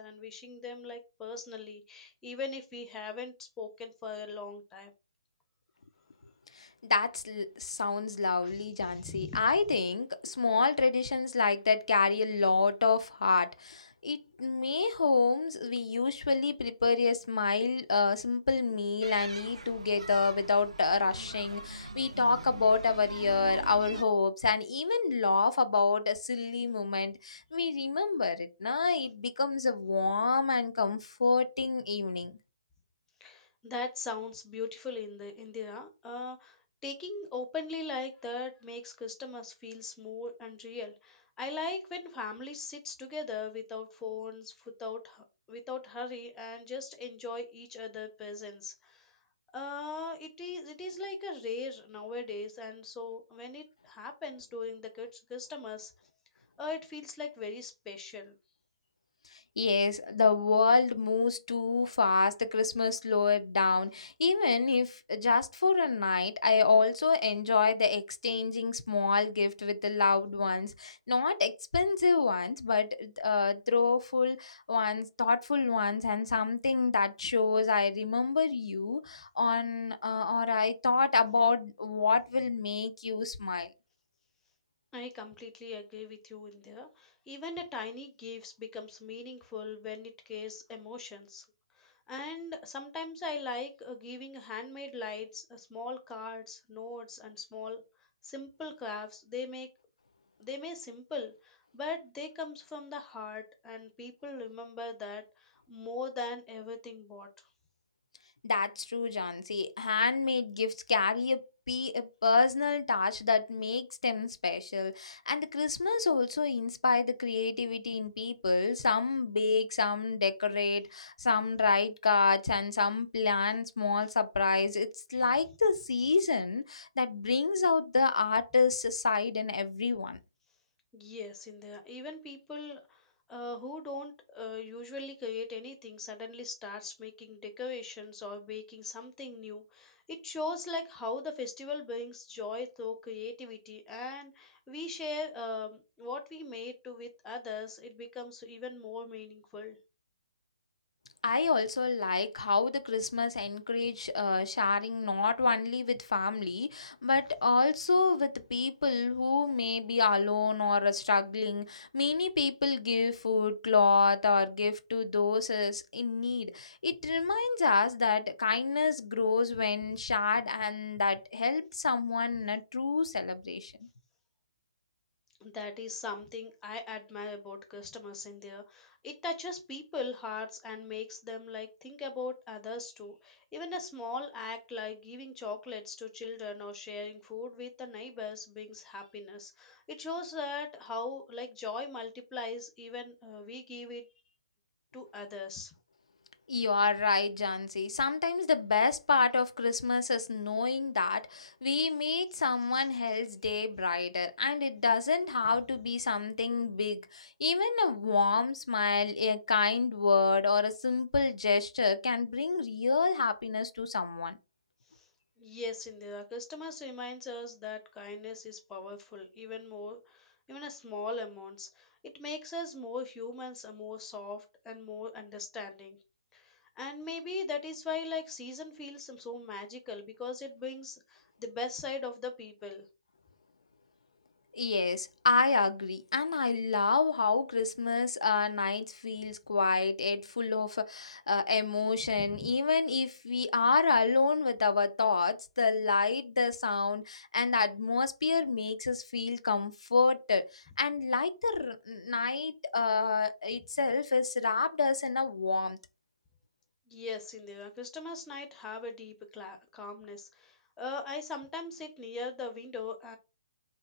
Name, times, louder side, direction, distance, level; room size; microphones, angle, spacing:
voice 1, 0.0-4.9 8.4-9.5 33.2-49.2 49.5-55.9 56.6-58.4 84.9-91.4 91.7-97.8 98.2-99.7 100.4-107.3 125.1-125.2 130.9-149.8 175.4-194.1 194.9-195.7 214.9-215.1 215.4-226.0 226.3-232.9 242.2-242.5 256.9-263.2, left 4 dB, 15° left, 0.5 m, -40 dB
voice 2, 6.6-32.4 59.6-83.7 108.4-111.4 111.7-130.2 151.2-173.7 196.5-214.4 234.5-255.8, left 4 dB, 75° left, 0.3 m, -28 dB
sound 1, 19.0-24.0, right 3 dB, 90° right, 0.4 m, -42 dB
2.6 x 2.1 x 2.3 m
figure-of-eight pair, 135°, 3 cm